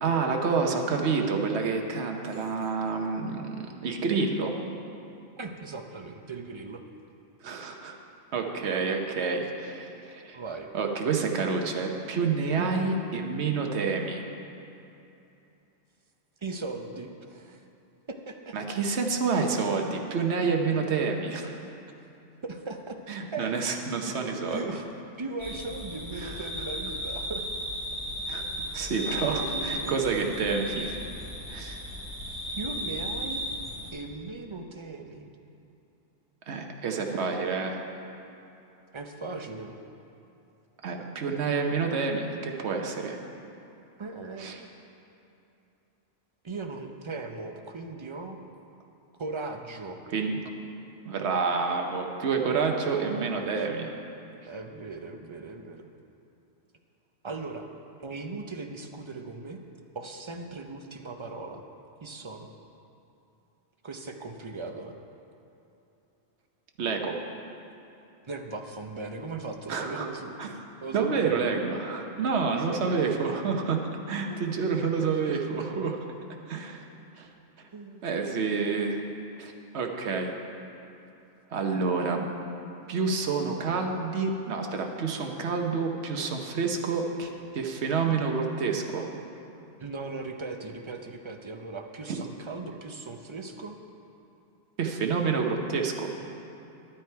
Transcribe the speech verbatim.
Ah, la cosa, ho capito, quella che canta, la... mm, il grillo. Eh, esattamente, il grillo. Ok, ok. Vai. Ok, questa è caruccia. eh. Più ne hai e meno temi. I soldi. Ma che senso ha i soldi? Più ne hai e meno temi. Non, è- non sono i soldi. Più hai soldi e meno temi la vita. Sì, però cosa che temi? Più ne hai e meno temi. Eh, questo è facile, È facile. eh? Eh, più ne hai e meno temi, che può essere? Eh, io non temo, quindi ho coraggio. Quindi, bravo, più hai coraggio e meno temi. È vero, è vero, è vero. Allora, è inutile discutere con me, ho sempre l'ultima parola. Chi sono? Questo è complicato, Lego. eh. E vaffanbene, come hai fatto a sapere tu? Non lo Davvero, sapevi? Lego? No, non lo sapevo. Ti giuro, non lo sapevo. Eh sì. Ok. Allora, più sono caldi, no, aspetta, più sono caldo, più sono fresco, che fenomeno grottesco. No, no, ripeti, ripeti, ripeti. Allora, più son caldo, più son fresco. Che fenomeno grottesco.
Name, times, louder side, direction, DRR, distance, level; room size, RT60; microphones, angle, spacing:
voice 1, 0.0-4.5 7.4-8.0 8.3-10.4 10.7-14.2 18.5-21.5 23.1-24.7 26.2-26.4 28.3-28.4 28.7-31.0 31.5-31.8 36.5-37.8 40.8-43.2 44.4-44.6 50.1-50.4 51.1-53.9 66.8-67.2 69.7-70.1 70.4-70.5 70.9-76.0 76.5-76.8 77.2-77.3 78.0-79.0 79.4-80.3 81.5-82.3 82.9-89.1 92.1-92.2 94.8-96.1, right 5 dB, 75° right, 3 dB, 1.2 m, -28 dB
voice 2, 5.4-6.8 10.3-10.7 12.6-12.9 16.4-17.6 18.1-18.6 22.4-23.5 24.0-24.2 24.5-27.4 29.3-30.1 32.6-33.4 33.9-35.3 38.9-39.8 44.0-44.7 46.4-48.4 49.2-50.0 52.9-53.8 54.5-55.9 57.2-57.7 58.0-59.6 59.9-61.6 62.0-62.5 63.8-65.0 68.3-71.5 72.7-73.0 75.0-75.7 77.7-78.1 89.8-93.8, right 3 dB, 35° right, 4 dB, 0.5 m, -38 dB
sound 1, 25.4-33.9, equal, 85° left, 2.7 m, -35 dB
11.0 x 8.7 x 4.6 m, 2.8 s
omnidirectional pair, 1.1 m